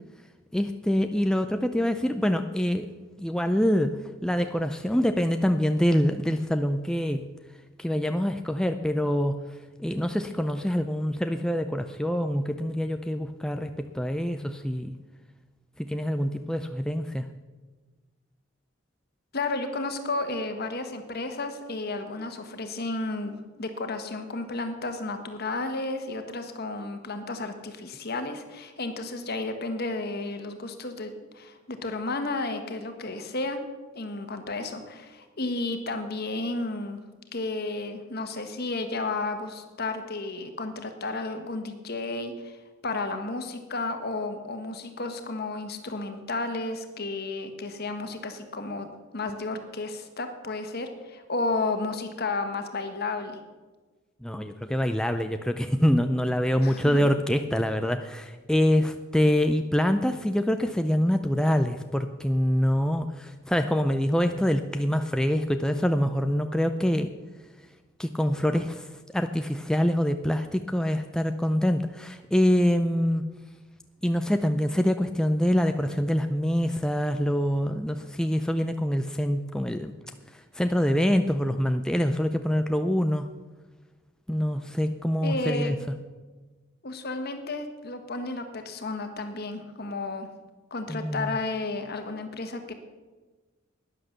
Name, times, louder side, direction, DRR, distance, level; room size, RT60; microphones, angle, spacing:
voice 1, 0.5-2.9 3.2-7.2 7.8-15.0 15.8-17.3 54.2-67.1 68.0-73.3 74.0-79.9 80.3-83.3 84.3-85.8 90.9-91.4, equal, 5° left, 7 dB, 0.4 m, -25 dB
voice 2, 19.3-33.6 33.9-37.0 37.3-42.6 42.8-48.9 49.1-53.4 56.6-57.1 85.2-85.7 86.8-90.3 90.7-92.7, left 2 dB, 50° left, 7 dB, 1.4 m, -32 dB
12.0 x 10.0 x 6.7 m, 1.3 s
head